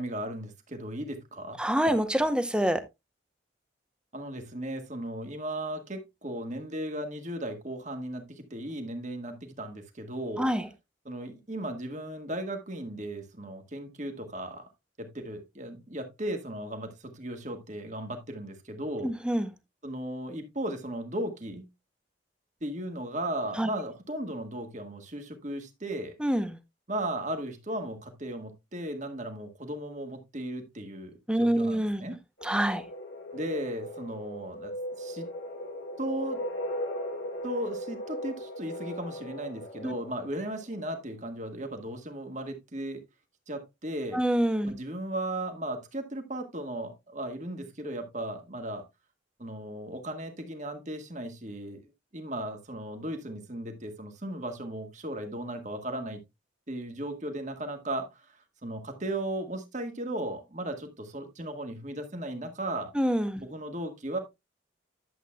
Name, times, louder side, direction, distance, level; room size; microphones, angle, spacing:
voice 1, 0.0-1.6 4.1-10.5 11.0-14.6 15.0-19.1 19.8-21.7 22.6-26.1 26.9-32.2 33.3-34.7 35.0-35.3 36.0-36.4 37.4-43.0 43.5-44.2 44.7-48.8 49.4-51.8 52.1-56.2 56.7-62.9 63.4-64.2, right 1 dB, 40° right, 1.6 m, -36 dB
voice 2, 1.6-2.8 10.4-10.7 19.0-19.5 23.6-23.7 26.2-26.6 31.3-32.0 32.4-32.8 39.8-39.9 44.1-44.7 62.9-63.4, equal, 5° right, 0.7 m, -26 dB
sound 1, 32.4-41.0, equal, 80° left, 3.2 m, -38 dB
11.0 x 8.0 x 2.2 m
head